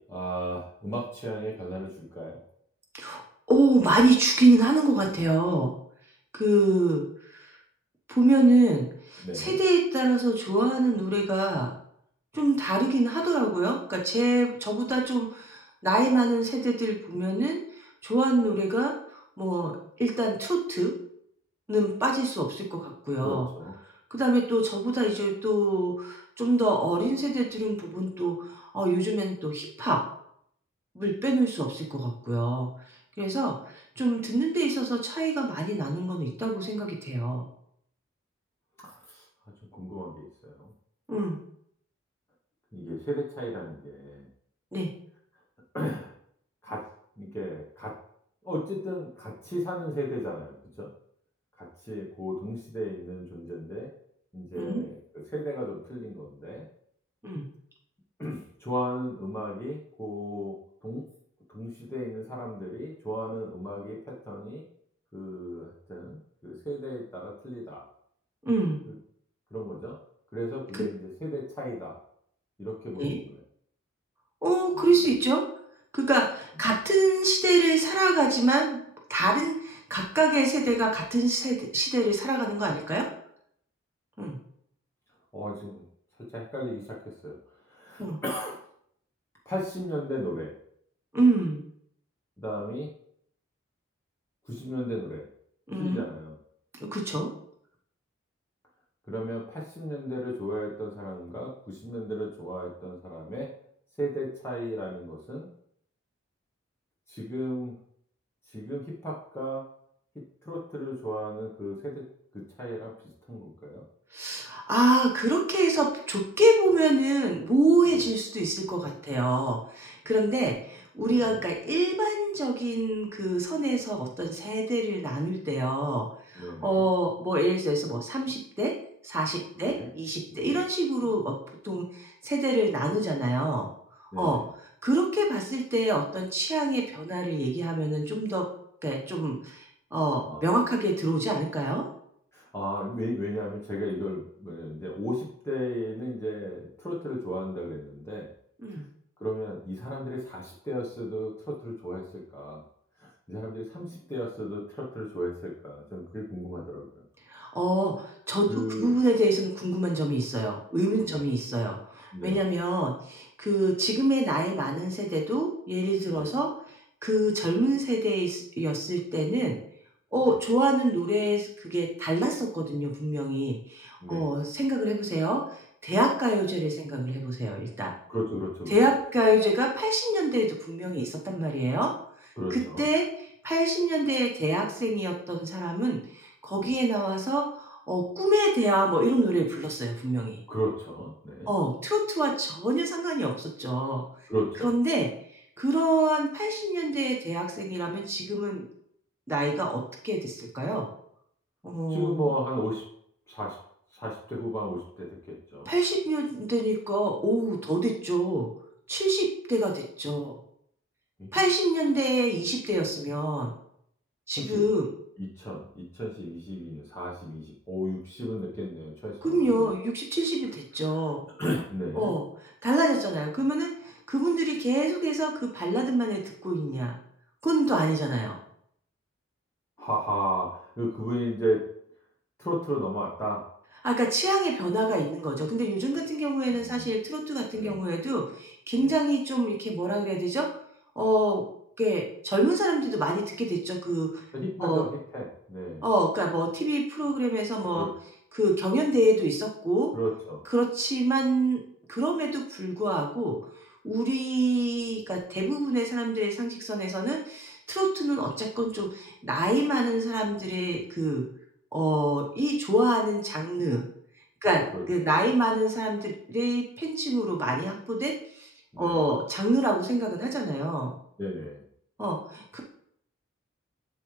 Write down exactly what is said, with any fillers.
아 음악 취향에 변화를 줄까요? 어 많이 주기는 하는 것 같아요. 그 보면은 네. 세대에 따라서 좋아하는 노래가 좀 다르긴 하더라고요. 그러니까 제 저보다 좀 나이 많은 세대들 보면은 좋아하는 노래가 뭐 일단 트로트는 빠질 수 없을 것 같고요. 그렇죠. 그다음에 또 저보다 이제 또 좀 더 어린 세대들은 부분 또 어 요즘에는 또 힙합을 빼놓을 수 없을 것 같고요. 그래서 좀 듣는 데 있어서 차이가 많이 나는 건 있다고 생각이 돼요. 아 좀 궁금한 게 있어요. 음. 이게 세대 차이라는 게 네. 같 이렇게 같 어쨌든 같이 사는 세대잖아요. 그죠? 같이 고 동시대에 있는 존재인데 음. 인제 그 세대가 좀 틀린 건데 음. 좋아하는 음악이 고 동 동시대에 있는 사람들이 좋아하는 음악의 패턴이 그 하여튼 그 세대에 따라 틀리다. 음. 그 그런 거죠. 그래서 그 그게 인제 '세대 차이다.' 이렇게 네. 보시는 거예요. 어 그럴 수 있죠. 그러니까 같은 시대를 살아가지만 다른 각각의 세대가 같은 세대 시대를 살아가는 거 아닐까요? 음. 어 지금 살짝 헷갈리기 시작했어요. 음. 팔십 년대 노래 음. 그다음이 구십 년대 노래 음. 틀리잖아요. 그쵸. 그러면 팔십 년대를 좋아했던 사람과 구십 년대를 좋아했던 사람의 세대 차이라는 것은 지금 지금 힙합과 힙 트로트를 좋아하는 그 세대 그 차이랑 비슷한 걸까요? 아 그렇게 해서 좁게 보면은 네. 모호해질 수도 있을 것 같아요. 그런데 우리가 네. 그러니까 일반적인 그 선에서 어떤 세대를 나눌 때요. 네네. 어 뭐 예를 들어서 뭐 삼십 대, 사십 대, 네. 이십 대 이런 네. 식으로 어 보통 세대를 나누잖아요. 어 네네. 그렇게 봤을 때 어떤 취향의 변화를 얘기하면은 좀 더 그러니까 좀 어 아. 명확하게 들어오지 않을까요? 아 왜 왜냐하면 제가 이걸 뭐냐 인제 오십 대에는 인제 트로트를 좋아한다 그랬는데 음. 그러면 '이 사람들이 사십 대였어도 트로트를 좋아했을까? 이 사람들이 삼십 대였어도 트로트를 좋아했을까?' 저는 그게 궁금하더라고요. 어 저도 그 그 부분에 대해서는 궁금한 점이 있어요. 의문점이 네. 있어요. 네. 왜냐면 그 지금의 나이 많은 세대도 예를 네. 들어서 그 젊은 세대이스 였을 때는 어 네. 좋아하는 노래 그게 달랐었거든요 분명히. 네. 어 생각을 해 보세요. 대학 가요제를 생각을 해 보세요 일단. 그렇죠, 그렇죠, 대학 그렇죠. 가요제가 팔십 년대에도 분명히 있었단 말이에요. 그렇죠. 그때 팔십 년대의 대학생이었던 사람은 거기에 나와서 어 꿈에 대하 뭐 이런 노래를 불렀어요 분명히. 그렇죠. 네. 어 트로트와 전혀 상관이 없었죠. 그렇죠. 그런데 그러한 팔십 년대의 대학생이라면 지금은 나이가 어떻게 됐을까요? 지금 어 뭐 한 오십 사십 사십 대 후반 오십 대 됐겠죠. 팔십 년대니까 어우 더 됐죠. 칠십 대가 됐죠. 음? 팔십 년대에 이십 대였으면 삼십, 지금 이천, 이천씩 이십이 년, 사십, 이십 어 육십은 됐겠네요 최소. 그럼요. 육십, 칠십 이 됐죠. 네. 어 달라졌잖아요. 그러면은 그분들이 계속해서 그 발라드만을 듣고 있냐? 그건 또 아니잖아요. 하하. 그 그분이 인제 트로트로 넘어왔다. 아 그러니까 취향의 변화가 있는 거죠. 근데 요즘 같은 경우에는 음. 사실 트로트 같은 네. 경우에도 네. 굉장히 좀 이렇게 뭐라 그래야 되죠? 어 이렇게 젊은 사람들도 많이 듣게 됐죠. 그 어 힙하죠, 힙해. 네. 어 그러니까 뭐 티비 프로그램에서 뭐 그렇 그 경연대회도 있었고 그렇죠. 그렇지만 그럼에도 불구하고 우리가 대부분의 사람들의 상식선에서는 트로트는 어쨌건 좀 나이 많은 사람들의 그 어 이 좋아하는 장르 그러니까 그 그렇죠. 나이 많은 사람들의 팬층으로 많이 확보된 네. 어 장르라고 생각은 하잖아요. 네네. 어 그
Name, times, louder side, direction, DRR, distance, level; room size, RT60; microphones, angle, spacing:
voice 1, 0.1-2.4 9.2-9.6 23.2-23.7 38.8-39.3 39.7-40.7 42.7-44.3 45.7-46.1 46.6-46.8 47.2-47.9 48.4-50.9 51.6-53.9 54.3-56.7 58.2-60.5 60.8-61.0 61.5-64.6 65.1-67.8 68.9-69.0 69.5-70.0 70.3-72.0 72.6-73.3 85.3-85.9 86.3-87.4 87.7-88.6 89.5-90.5 92.4-92.9 94.4-95.3 95.8-96.4 99.1-103.5 104.0-105.5 107.1-107.7 108.5-109.6 110.4-112.0 112.6-112.9 113.3-113.8 117.9-118.0 121.1-121.4 126.3-126.9 129.6-129.9 130.3-130.6 131.0-131.1 134.1-134.4 140.2-140.5 142.3-148.3 148.7-148.8 149.2-152.6 153.0-157.0 158.5-158.9 161.0-161.2 162.1-162.5 166.1-166.3 170.2-170.3 174.0-174.3 178.1-178.7 182.4-182.8 186.6-186.7 190.5-191.5 194.3-194.7 201.9-202.8 203.3-203.6 203.9-205.7 211.2-211.3 214.3-214.6 215.2-219.7 220.8-221.1 221.4-222.1 229.8-231.6 232.4-233.5 236.5-236.9 237.5-237.8 238.8-238.9 244.3-245.8 247.7-247.9 249.9-250.4 264.7-265.2 268.7-269.0 271.2-271.6, equal, 15° left, -4 dB, 1.0 m, -34 dB
voice 2, 3.5-5.7 6.3-7.6 8.1-11.7 12.3-19.7 20.0-20.9 21.7-23.5 24.1-30.0 30.9-37.4 41.1-41.4 44.7-44.9 54.5-54.8 57.2-57.5 68.4-68.8 70.7-70.8 73.0-73.2 74.4-75.4 75.9-78.8 79.1-83.1 84.2-84.4 88.0-88.2 91.1-91.6 95.7-96.0 96.8-97.3 114.1-128.7 129.0-131.3 131.6-133.7 134.0-134.4 134.8-138.5 138.8-139.7 139.9-141.9 148.6-148.8 157.3-166.8 167.0-169.6 170.1-177.9 178.7-181.9 182.5-190.4 191.5-194.0 194.6-198.7 199.3-200.9 201.6-202.3 205.6-208.5 208.9-210.3 211.3-213.6 214.3-214.9 219.2-221.2 222.0-222.2 222.6-227.0 227.4-228.4 233.8-240.5 241.0-241.4 241.8-244.2 244.6-244.8 245.8-247.9 248.3-249.9 250.5-251.6 251.9-253.4 253.8-261.2 261.7-263.8 264.4-268.5 268.8-270.9 272.0-272.6, right 1 dB, 10° right, 0 dB, 1.0 m, -26 dB
11.0 x 3.6 x 3.2 m, 0.67 s
head